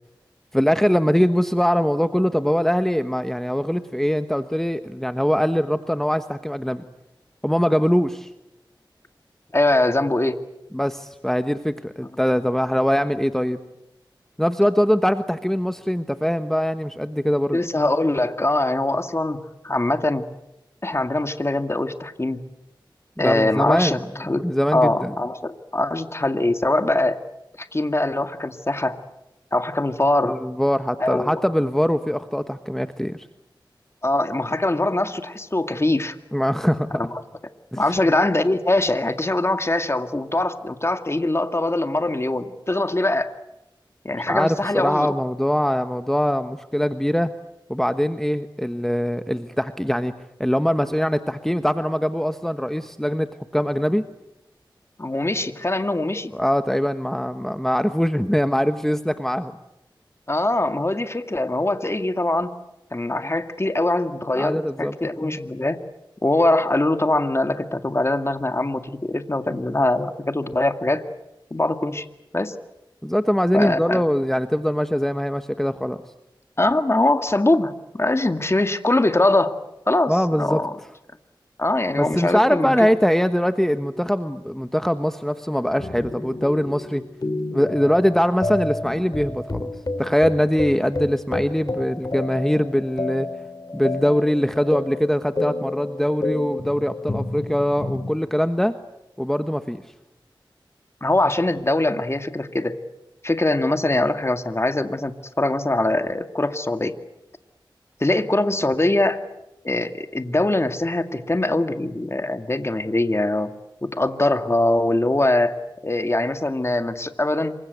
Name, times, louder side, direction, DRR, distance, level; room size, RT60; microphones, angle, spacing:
voice 1, 0.5-6.8 7.4-8.3 10.7-13.6 14.4-17.6 23.2-24.0 24.4-25.1 30.2-33.3 36.3-37.0 37.7-37.8 44.3-47.3 47.7-50.1 50.4-54.1 56.3-59.5 64.4-64.9 65.2-65.4 73.0-76.0 80.1-80.6 82.0-87.0 87.5-89.7 90.0-93.3 93.7-98.7 99.2-99.8, equal, 5° left, 9 dB, 1.2 m, -22 dB
voice 2, 9.5-10.4 17.5-19.4 19.6-20.3 20.8-22.4 23.2-24.4 24.7-27.2 27.6-29.0 29.5-30.4 31.0-31.4 34.0-36.2 36.9-37.2 37.8-43.3 44.0-45.1 55.0-56.3 60.3-62.5 62.9-65.8 66.2-71.0 71.5-72.1 72.3-72.5 73.5-74.0 76.6-79.6 79.9-80.8 81.6-82.9 101.0-102.8 103.2-107.0 108.0-109.2 109.6-113.5 113.8-117.5, left 2 dB, 30° left, 8 dB, 2.1 m, -22 dB
sound 1, 85.8-98.1, left 2 dB, 50° left, 2.9 m, -30 dB
27.0 x 25.0 x 8.1 m, 0.91 s
wide cardioid pair, 55°, 8 cm